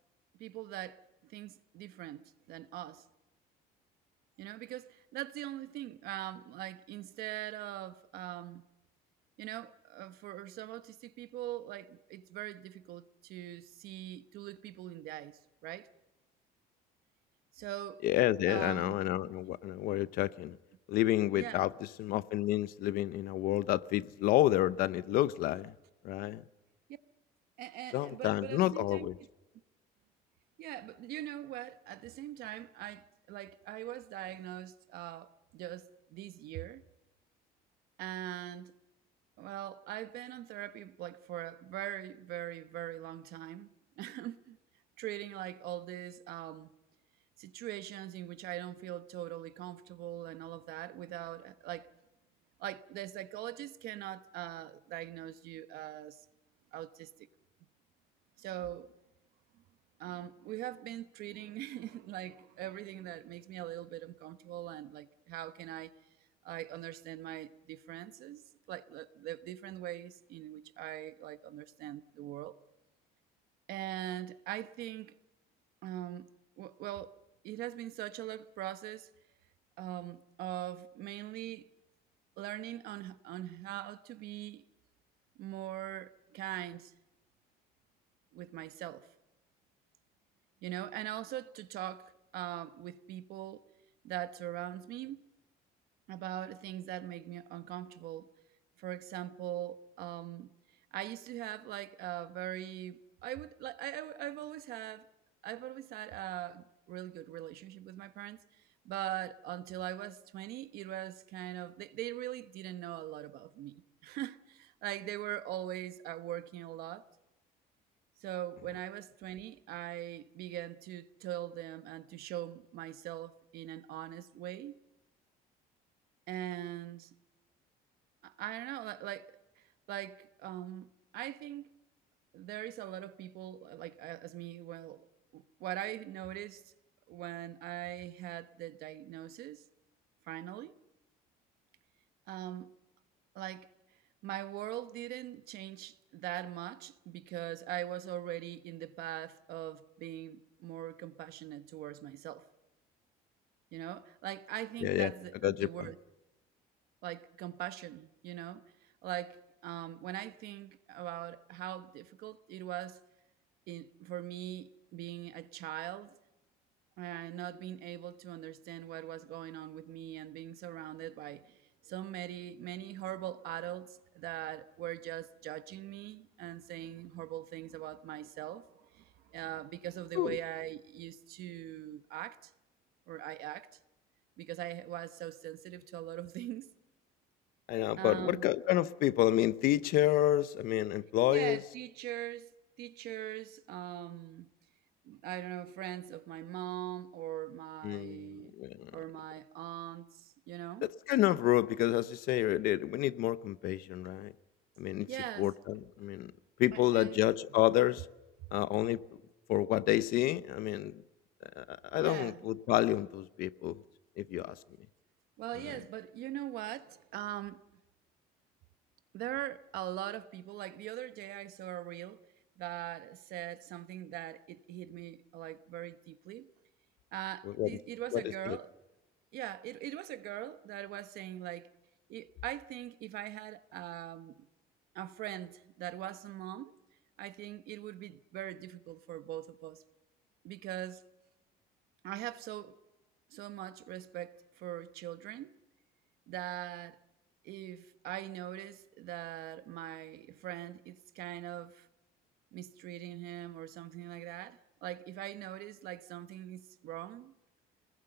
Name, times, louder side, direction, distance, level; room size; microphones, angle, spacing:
voice 1, 0.4-3.0 4.4-8.7 9.4-15.9 17.5-18.0 18.5-19.0 21.3-21.6 27.6-29.1 30.6-36.8 38.0-38.7 39.4-43.7 44.0-44.6 45.0-46.7 47.4-51.9 52.6-56.2 56.7-57.1 58.4-58.9 60.0-65.9 66.4-68.4 68.7-72.5 73.7-75.1 75.8-76.3 76.6-77.1 77.4-79.1 79.8-81.7 82.4-84.6 85.4-86.9 88.3-89.1 90.6-93.6 94.0-95.2 96.1-98.3 98.8-100.5 100.9-105.1 105.4-108.4 108.8-117.0 118.2-124.8 126.3-127.1 128.2-129.3 129.9-131.7 132.3-135.0 135.3-136.7 137.1-139.6 140.3-140.7 142.3-142.7 143.3-143.7 144.2-152.5 153.7-156.0 157.0-158.6 159.0-163.0 163.7-166.2 167.0-171.6 171.8-178.6 178.9-182.5 183.1-183.7 184.4-186.7 188.0-188.5 191.3-192.5 192.8-194.5 195.0-198.5 198.9-200.9 205.1-205.5 206.7-207.2 212.0-212.4 215.4-217.6 219.1-222.3 222.6-226.5 227.1-228.7 229.3-231.7 232.1-234.5 234.9-236.7 237.2-239.8 240.4-241.0 242.0-242.7 243.3-245.5 246.3-247.0 247.4-251.9 252.5-257.3, right 13 dB, 65° right, 1.0 m, -42 dB
voice 2, 18.0-20.6 20.9-25.7 26.0-26.4 27.9-29.1 154.8-155.1 155.4-155.7 180.2-180.4 187.7-191.6 197.8-198.9 200.8-204.3 204.8-205.1 205.4-206.3 206.6-208.1 208.5-209.0 209.5-210.9 211.6-213.8 214.2-214.5 227.4-227.7 228.1-228.6, left 14 dB, 60° left, 0.7 m, -29 dB
26.5 x 20.5 x 6.8 m
cardioid pair, 170°, 17 cm